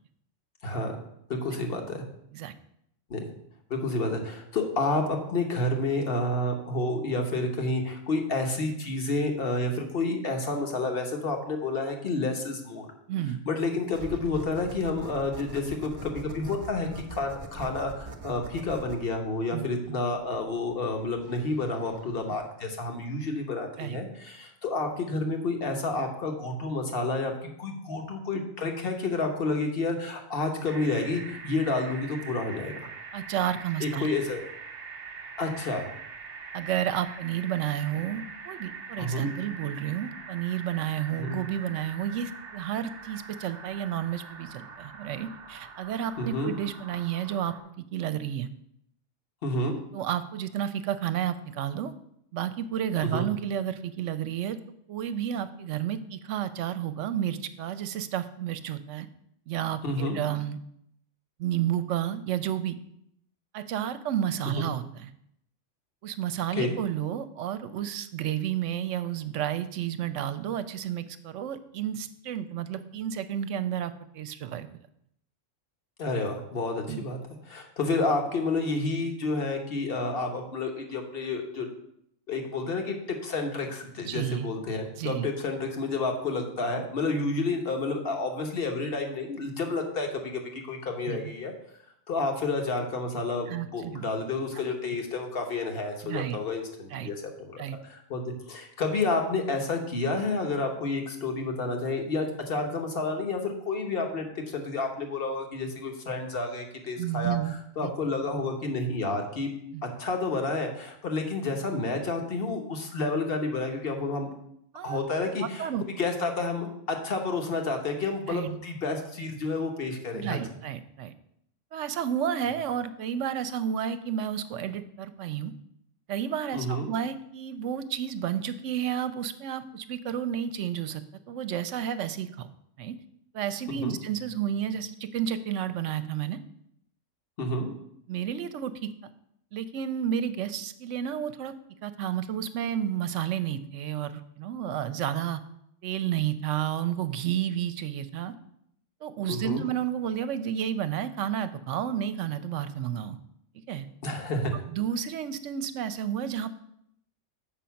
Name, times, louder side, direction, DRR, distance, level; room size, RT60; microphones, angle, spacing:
voice 1, 1.3-2.0 3.1-3.2 3.7-12.9 13.5-16.9 17.2-32.9 33.8-34.4 35.4-35.9 39.0-39.3 41.2-41.4 46.2-46.5 49.4-49.8 53.0-53.3 59.8-60.2 64.5-64.6 66.5-66.7 76.0-77.2 77.5-81.7 82.3-91.5 92.1-107.4 107.8-109.5 110.0-114.3 114.8-115.7 116.0-120.4 126.5-126.9 133.8-134.0 137.4-137.7 149.3-149.6 154.0-154.6, left 2 dB, 50° left, 3 dB, 1.3 m, -30 dB
voice 2, 13.1-13.4 19.5-19.7 23.8-24.0 33.1-34.1 36.5-47.5 47.9-48.5 49.9-51.9 52.3-54.6 54.9-59.1 59.5-60.6 61.4-62.8 63.5-65.1 66.0-74.7 76.9-77.1 84.0-84.5 85.0-85.3 91.1-91.2 93.5-94.1 96.0-96.4 96.9-97.1 97.6-97.8 107.0-107.9 109.7-109.8 114.7-115.0 115.4-115.8 118.3-118.6 120.1-121.1 121.7-125.5 126.1-131.0 131.3-132.5 132.8-133.0 133.3-136.4 138.1-138.9 139.5-141.5 141.8-145.4 145.8-148.3 149.0-153.2 153.7-153.9 154.7-156.5, right 10 dB, 75° right, 12 dB, 0.9 m, -31 dB
sound 1, 13.9-22.5, right 3 dB, 35° right, 0.7 m, -43 dB
sound 2, 30.7-47.6, right 5 dB, 50° right, 1.1 m, -43 dB
7.3 x 5.2 x 5.7 m, 0.73 s
omnidirectional pair, 1.3 m